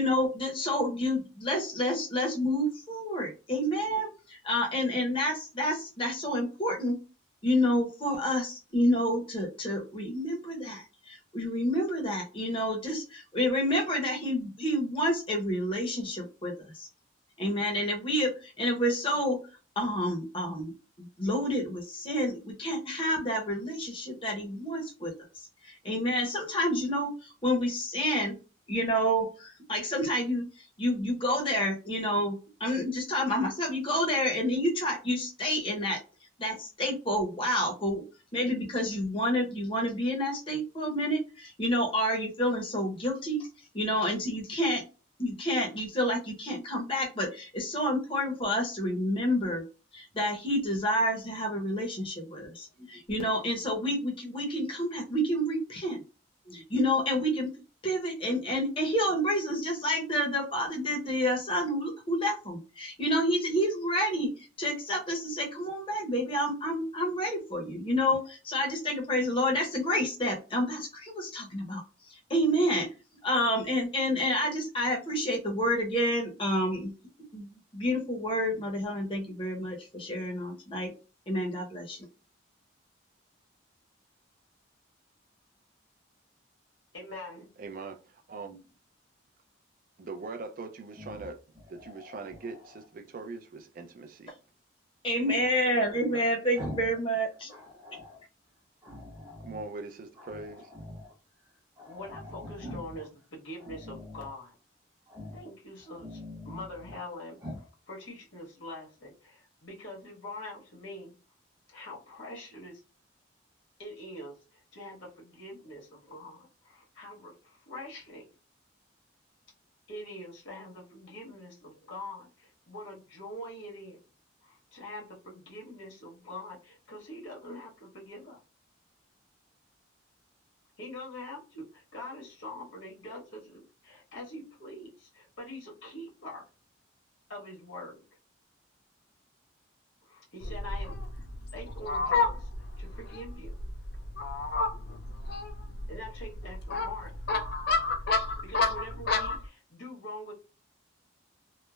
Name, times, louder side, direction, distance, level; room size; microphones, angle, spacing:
voice 1, 0.0-7.0 7.4-16.9 17.4-19.4 19.8-28.3 28.7-30.4 30.8-36.0 36.4-38.0 38.3-43.5 43.7-44.8 45.2-49.6 49.9-56.0 56.5-57.5 57.8-64.3 64.6-71.8 72.1-72.9 73.2-76.9 77.3-80.9 81.3-82.1 95.0-97.5, equal, 30° left, 0.7 m, -29 dB
voice 2, 86.9-87.5 101.8-104.6 105.3-106.2 106.4-111.1 111.7-112.8 113.8-118.2 119.9-124.0 124.4-128.4 130.8-136.4 137.3-138.0 140.0-141.2 141.5-142.5 142.8-143.5 145.9-147.1 148.1-150.3, left 1 dB, 80° left, 1.4 m, -44 dB
voice 3, 87.6-88.0 88.3-88.6 90.0-91.4 91.7-94.3 95.9-96.2 99.4-100.7, right 3 dB, 45° right, 0.3 m, -41 dB
Growling, 90.9-92.9 95.2-97.0 97.3-98.2 98.8-99.7 100.1-101.1 101.5-101.6 101.8-103.1 103.6-104.3 105.1-105.5 105.8-107.1 107.4-107.7, left 1 dB, 25° right, 0.8 m, -45 dB
Fowl, 140.4-149.4, left 3 dB, 55° left, 0.4 m, -31 dB
3.0 x 2.0 x 2.2 m
head